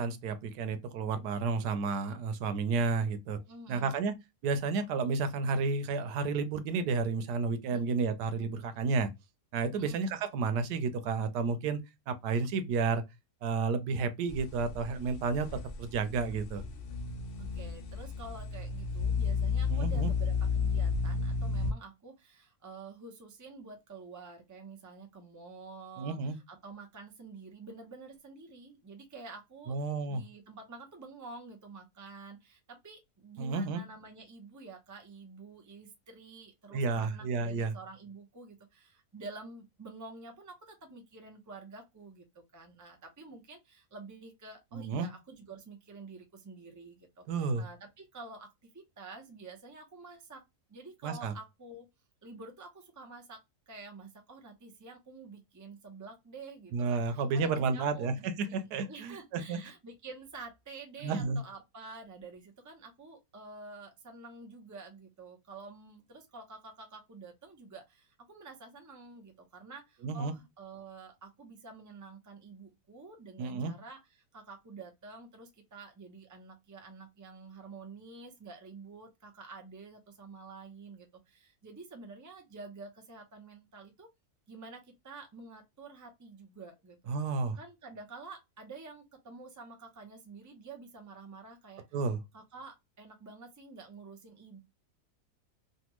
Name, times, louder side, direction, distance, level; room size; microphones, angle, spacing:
voice 1, 0.0-3.4 3.7-4.1 4.4-9.1 9.5-11.8 12.1-13.0 13.4-16.6 19.7-20.1 26.0-26.4 29.7-30.2 33.4-33.8 36.7-37.7 44.7-45.1 47.3-47.6 51.0-51.3 56.7-59.6 61.0-61.4 70.0-70.3 73.4-73.7 87.1-87.6 91.9-92.2, right 4 dB, 90° right, 1.2 m, -31 dB
voice 2, 3.4-3.9 7.7-7.9 9.7-10.0 17.4-29.8 30.1-50.4 50.7-51.9 52.2-84.1 84.5-87.0 87.5-92.0 92.3-94.6, right 4 dB, 20° right, 0.6 m, -49 dB
sound 1, 14.3-21.7, left 5 dB, 60° left, 0.6 m, -32 dB
3.3 x 2.4 x 2.9 m
omnidirectional pair, 1.7 m